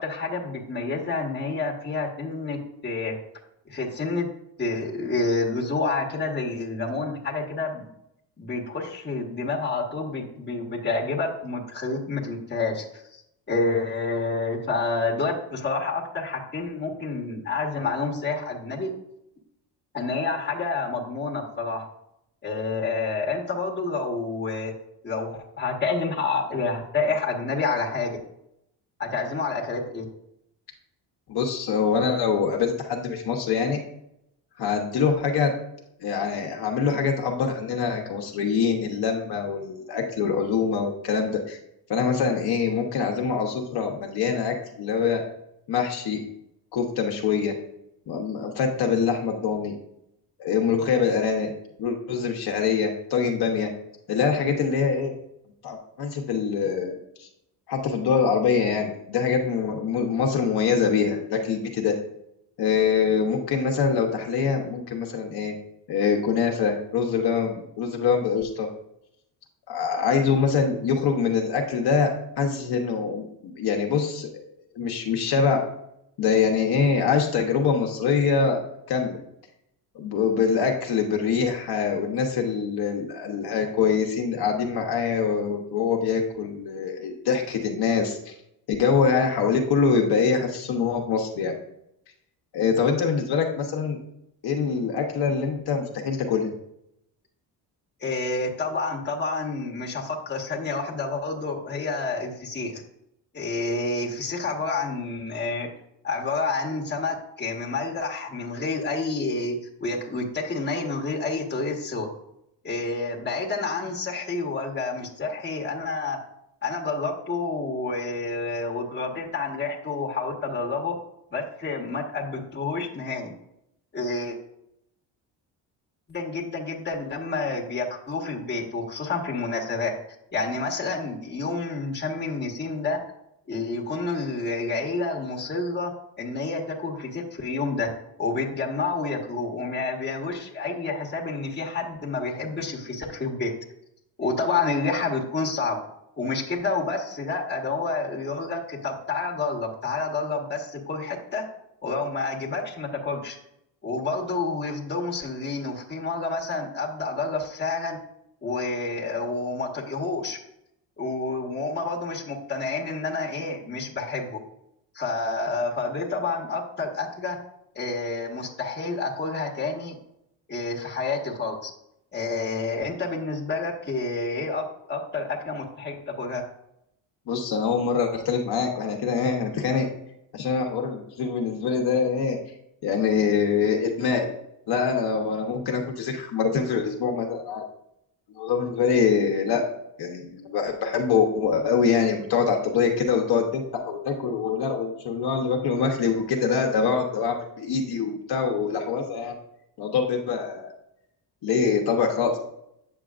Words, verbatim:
اكتر حاجه بتميزها ان هي فيها سنه آه، في سنه آه، لذوعه كده زي الليمون، حاجه كده بتخش الدماغ على طول، بت- ب- بتعجبك وما تخليك ما تنساهاش. آه، فدول بصراحه اكتر حاجتين ممكن اعزم عليهم سائح اجنبي، ان هي حاجه مضمونه بصراحه. آه، انت برضو لو لو هتعزم ح- سائح اجنبي على حاجه، هتعزمه على اكلات ايه؟ بص، هو انا لو قابلت حد مش مصري يعني هديله حاجه، يعني هعمل له حاجه تعبر عننا كمصريين، اللمه والاكل والعزومه والكلام ده. فانا مثلا ايه، ممكن اعزمه على سفره مليانه اكل، اللي هو محشي، كفته مشويه، م- فته باللحمه الضاني، ملوخيه بالارانب، رز بالشعريه، طاجن باميه، اللي هي الحاجات اللي هي ايه، ما بتتعملش في ال- حتى في الدول العربيه. يعني دي حاجات م- م- مصر مميزه بيها، الاكل البيتي ده. آه، ممكن مثلا لو تحليه، ممكن مثلا ايه، آه، كنافه، رز بلبن، رز بلبن بالقشطه. عايزه مثلا يخرج من الاكل ده حاسس انه، يعني بص، مش مش شبع، ده يعني ايه، عاش تجربه مصريه كامله، ب- بالأكل، بالريحة، والناس ال- ال- الكويسين قاعدين معاه وهو بياكل، ضحكة الناس، الجو يعني حواليه كله بيبقى إيه، حاسس إن هو في مصر يعني. إيه، طب أنت بالنسبة لك مثلا، إيه الأكلة اللي أنت مستحيل تاكلها؟ إيه طبعا طبعا، مش هفكر ثانيه واحده، برضو هي الفسيخ. إيه، الفسيخ عباره عن إيه عباره عن سمك مملح من غير اي، ويك- ويتاكل ني من غير اي طريقه سوا. إيه، بعيدا عن صحي ولا مش صحي، انا انا جربته و- واتغاضيت عن ريحته وحاولت اجربه، بس ما تقبلتهوش نهائي. إيه، جدا جدا جدا لما بياكلوه في البيت وخصوصا في المناسبات. يعني مثلا يوم شم النسيم ده، يكون العيلة مصرة إن هي تاكل فسيخ في اليوم ده، وبيتجمعوا وياكلوه، وما بيعملوش أي حساب إن في حد ما بيحبش الفسيخ في البيت. وطبعا الريحه بتكون صعبه. ومش كده وبس، لا ده هو يقول لك طب تعالى جرب، تعالى جرب بس كل حته، ولو ما عجبكش ما تاكلش. وبرضه يفضلوا مصرين. وفي مره مثلا ابدا اجرب فعلا و... وما طقيهوش، و- وهما برضه مش مقتنعين ان انا ايه مش بحبه. ف... فدي طبعا اكتر اكله إيه، مستحيل اكلها تاني إيه، في حياتي خالص. إيه، انت بالنسبه لك ايه إيه أك- اكتر اكله مستحيل تاكلها؟ بص، أنا أول مرة أختلف معاك، وإحنا كده إيه هنتخانق، عشان أنا حوار الفسيخ بالنسبة لي ده إيه، يعني إدمان. لا، أنا أنا ممكن آكل فسيخ مرتين في الأسبوع مثلا. الموضوع بالنسبة لي لا، يعني بحب بحبه قوي يعني، بتقعد على الطبلية كده وتقعد تفتح وتاكل، ولا ومش من النوع اللي باكله مخلي وكده، لا ده بقعد بعمل بإيدي وبتاع ولحوسة يعني. الموضوع بيبقى ليه طابع خاص.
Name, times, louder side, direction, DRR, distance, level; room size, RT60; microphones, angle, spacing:
voice 1, 0.0-3.2 3.7-4.3 4.6-7.9 8.4-13.2 13.5-18.9 19.9-21.8 22.4-24.7 25.0-28.2 29.0-30.0 98.0-102.8 103.3-105.7 106.0-112.1 112.6-116.2 116.6-121.0 121.3-123.3 123.9-124.4 126.1-129.9 130.3-133.0 133.5-135.9 136.2-137.9 138.2-143.5 144.2-145.8 146.2-151.4 151.8-153.4 153.8-158.0 158.4-160.4 161.0-164.4 164.9-167.4 167.7-169.9 170.5-171.7 172.1-176.4, left 3 dB, 25° left, -1 dB, 1.3 m, -29 dB
voice 2, 31.3-33.8 34.6-35.5 36.0-41.6 41.9-45.2 45.7-46.2 46.7-47.5 48.1-49.8 50.4-51.5 51.8-53.7 54.1-55.1 55.6-57.3 57.7-61.9 62.6-65.5 65.9-68.7 69.7-74.5 74.7-75.6 76.2-78.6 78.9-79.2 79.9-88.3 88.7-91.5 92.5-94.0 94.4-96.5 177.3-179.9 180.3-182.4 182.8-184.3 184.7-187.6 188.4-189.6 190.0-199.3 199.8-200.7 201.4-202.4, left 6 dB, 60° left, 2 dB, 1.0 m, -24 dB
8.6 x 6.6 x 2.5 m, 0.78 s
cardioid pair, 120°, 44 cm